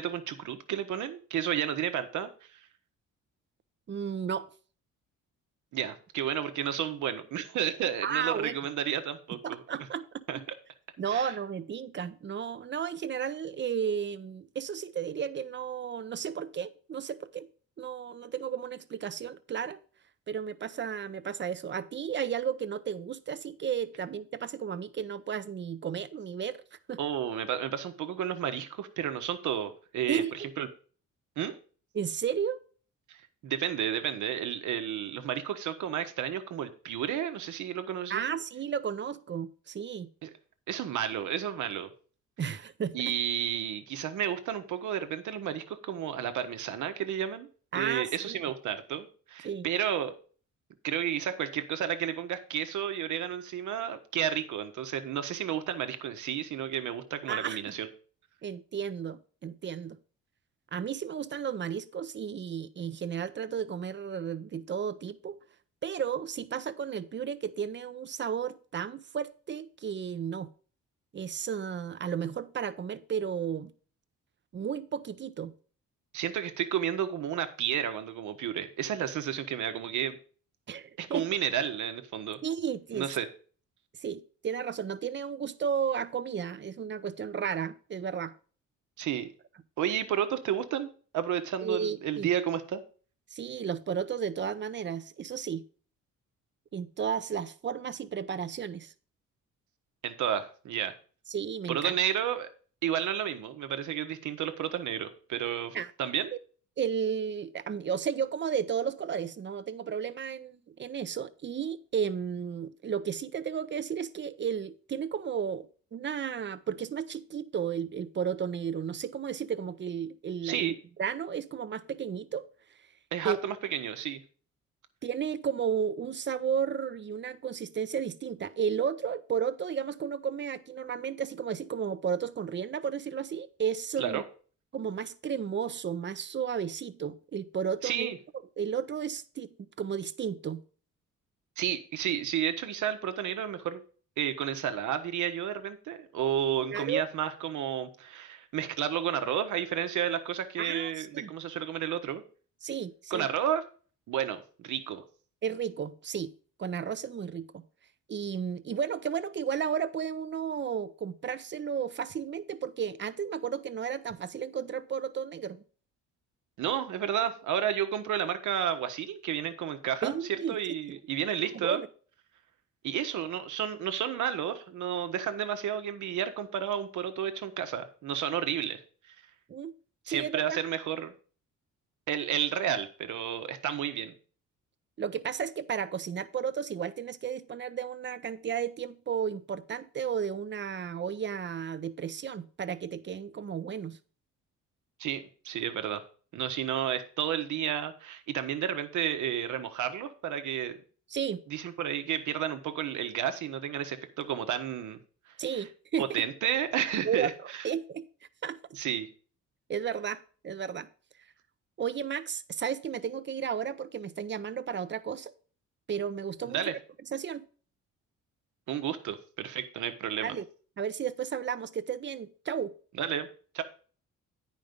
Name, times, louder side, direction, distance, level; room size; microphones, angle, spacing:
voice 1, 0.0-2.3 5.7-9.6 10.3-10.4 11.1-11.3 27.0-30.7 31.4-31.5 33.1-33.2 33.4-38.4 40.2-40.3 40.7-41.9 42.9-47.5 47.7-50.1 50.8-57.9 76.1-80.2 81.0-82.4 82.9-83.3 89.0-89.3 89.8-90.9 91.1-92.8 100.0-100.9 101.7-102.5 102.8-106.3 120.4-120.8 123.1-124.2 134.0-134.2 137.8-138.2 141.6-143.8 144.2-152.2 153.1-153.6 154.1-155.0 166.6-171.8 172.8-178.8 180.1-181.1 182.1-184.1 195.0-196.0 196.3-200.8 201.5-205.0 205.6-205.7 206.0-207.6 208.7-209.1 216.4-216.7 218.7-220.3 223.0-223.3 223.5-223.6, right 10 dB, 75° right, 1.1 m, -31 dB
voice 2, 3.9-4.5 8.0-8.5 9.4-10.1 10.3-10.4 11.0-17.5 17.8-19.8 20.3-26.6 26.9-27.0 30.1-30.5 31.9-32.6 38.1-40.1 42.4-42.9 47.7-48.4 49.4-49.7 57.3-57.6 58.4-60.0 60.7-65.4 65.8-70.5 71.1-73.7 74.5-75.5 80.7-81.3 82.4-83.1 84.0-88.3 91.6-92.3 93.3-95.6 96.7-98.9 101.3-101.9 105.7-105.9 106.3-106.4 106.8-120.7 121.0-122.5 123.2-123.4 125.0-134.2 134.7-138.1 138.6-140.6 146.7-147.0 150.6-151.3 152.6-153.3 155.4-156.3 156.6-157.6 158.1-165.6 170.0-170.6 170.9-171.0 171.6-171.9 179.5-179.7 180.1-180.6 185.0-194.0 201.1-201.4 205.4-206.1 207.0-207.3 207.6-208.1 208.4-208.6 209.7-210.9 211.8-215.3 215.9-216.8 217.1-217.4 220.2-220.4 220.8-222.7, right 8 dB, 40° right, 0.7 m, -33 dB
9.4 x 5.2 x 5.2 m
cardioid pair, 90°, 30 cm